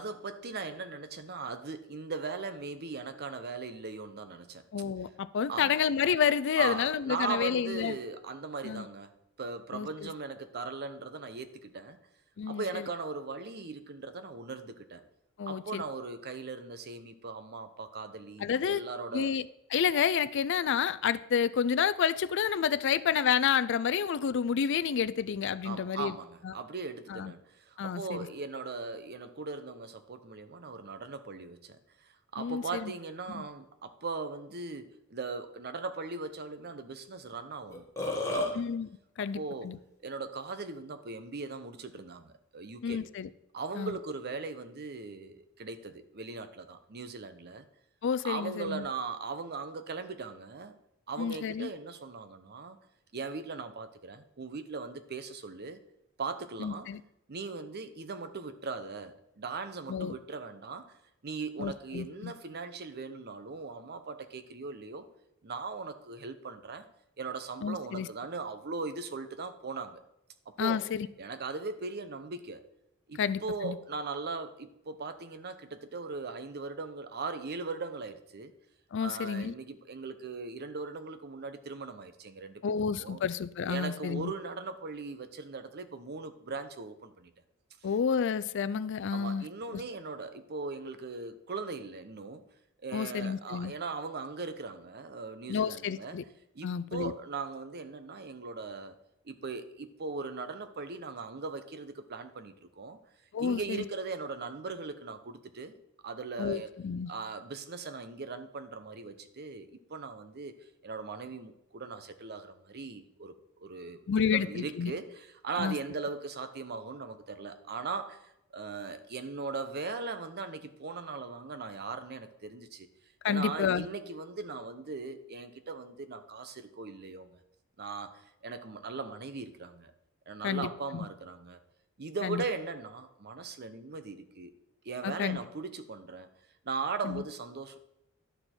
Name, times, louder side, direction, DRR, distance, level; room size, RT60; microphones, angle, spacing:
voice 1, 0.0-4.6 5.5-5.8 6.6-12.0 12.5-15.0 15.5-19.3 25.6-38.7 39.2-39.7 40.0-43.1 43.5-47.7 48.2-50.8 51.1-52.8 53.1-55.8 56.2-56.9 57.3-61.0 61.2-65.1 65.4-66.9 67.2-70.0 70.5-70.8 71.2-72.6 73.1-78.5 79.0-82.6 83.0-83.2 83.7-87.3 89.1-92.4 92.8-96.2 96.5-99.0 99.2-103.0 103.4-105.8 106.0-106.7 107.1-110.6 110.8-113.3 113.6-122.9 123.2-127.4 127.8-129.9 130.3-131.6 132.0-134.5 134.8-136.3 136.6-137.8, right 4 dB, 50° right, 10 dB, 0.8 m, -39 dB
voice 2, 4.7-8.0 8.6-8.9 9.7-10.1 12.4-12.8 15.4-15.8 18.4-18.8 19.1-19.5 19.7-26.1 26.4-26.5 27.1-27.3 27.8-28.3 32.4-32.9 33.3-33.4 38.5-38.9 39.2-39.8 42.8-43.3 43.8-43.9 48.0-48.8 51.2-51.7 56.6-57.0 59.9-60.1 61.6-62.3 67.6-68.1 70.6-71.1 73.2-73.8 78.9-79.5 82.6-84.3 87.8-89.5 89.7-89.8 92.9-93.7 95.5-96.2 96.6-97.1 103.3-103.8 106.4-107.1 114.1-114.9 115.6-115.8 123.2-123.9 130.4-131.1 132.2-132.4 135.0-135.4 137.0-137.2, left 7 dB, 60° left, 17 dB, 0.4 m, -30 dB
Burping eructation, 37.3-37.4 37.7-38.5, left 2 dB, 15° left, 1.5 m, -31 dB
11.5 x 6.7 x 4.4 m, 0.83 s
head